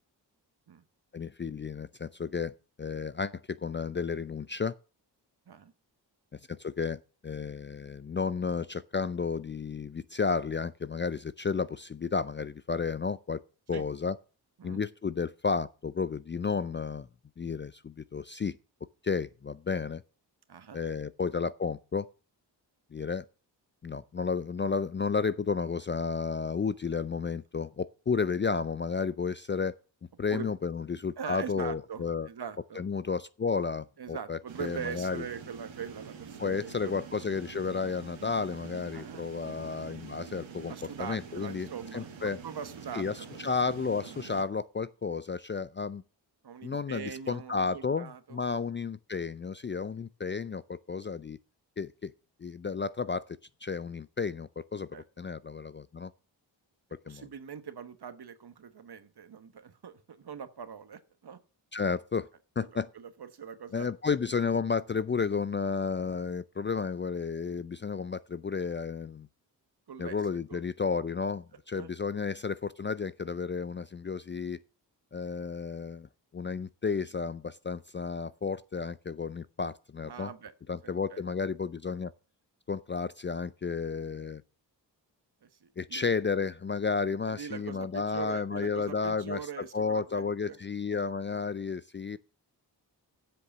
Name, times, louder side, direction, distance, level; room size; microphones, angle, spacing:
voice 1, 1.1-2.5 2.8-4.7 6.5-13.4 13.7-14.2 14.6-17.1 17.4-18.6 19.0-20.0 20.7-22.1 22.9-23.2 23.8-29.7 30.2-32.3 32.8-35.2 36.4-40.7 41.0-42.4 42.9-46.0 46.6-51.4 51.8-52.1 52.4-53.3 53.6-54.9 55.2-56.1 57.1-57.2 61.7-62.3 62.6-62.9 63.7-69.3 70.0-74.6 75.1-76.1 76.3-80.3 80.7-82.1 82.7-84.4 85.8-92.2, left 5 dB, 25° left, 0.4 m, -32 dB
voice 2, 20.5-20.8 30.3-30.5 31.2-32.9 34.0-37.0 38.9-39.3 40.7-43.4 46.4-48.4 54.9-55.0 57.1-61.4 62.6-63.9 69.9-70.2 70.5-70.6 71.7-71.9 80.0-80.5 80.8-81.2 85.4-86.1 87.3-90.6, right 7 dB, 55° right, 1.3 m, -42 dB
sound 1, 34.5-44.4, right 7 dB, 75° right, 1.7 m, -46 dB
7.8 x 6.6 x 7.2 m
cardioid pair, 45°, 46 cm